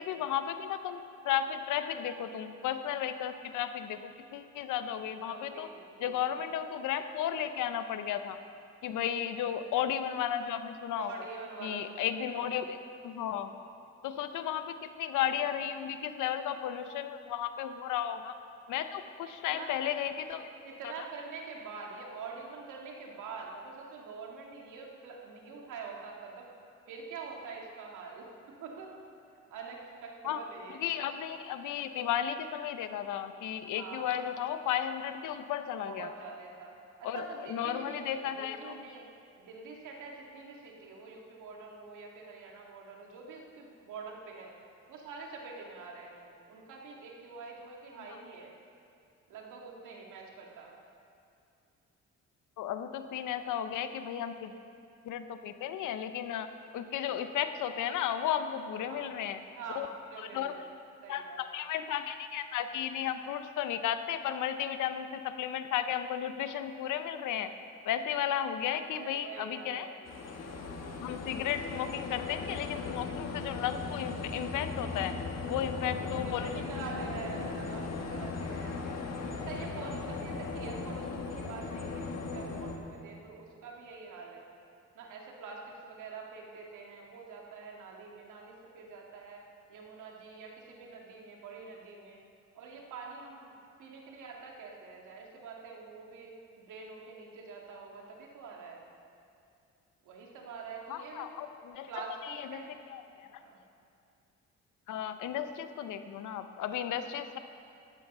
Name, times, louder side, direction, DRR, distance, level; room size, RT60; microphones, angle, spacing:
voice 1, 0.0-5.7 6.0-8.4 8.8-11.1 11.6-12.8 13.0-13.6 14.0-18.3 18.7-20.5 30.2-30.4 30.8-36.1 37.0-38.8 52.6-54.5 55.0-56.5 56.7-59.4 59.8-59.9 60.2-60.5 61.1-67.5 67.8-69.9 71.0-75.2 75.5-76.5 79.1-79.3 100.9-101.9 102.2-102.6 102.9-103.4 104.9-107.4, left 10 dB, 85° left, 9 dB, 0.8 m, -34 dB
voice 2, 5.2-6.3 10.9-12.5 19.2-19.7 20.3-20.4 20.6-26.5 26.9-28.9 29.5-30.8 33.7-34.4 35.8-39.1 39.4-44.5 44.9-48.5 49.3-50.7 58.8-59.1 59.5-60.6 61.0-61.4 68.9-69.9 76.1-79.0 79.3-84.5 84.9-89.4 89.7-92.2 92.5-98.9 100.0-101.3 101.9-102.7 103.4-103.7, right 4 dB, 85° right, 0 dB, 2.3 m, -45 dB
sound 1, 70.1-82.8, left 4 dB, 55° left, 1.6 m, -38 dB
15.0 x 11.5 x 5.5 m, 2.6 s
cardioid pair, 90°, 30 cm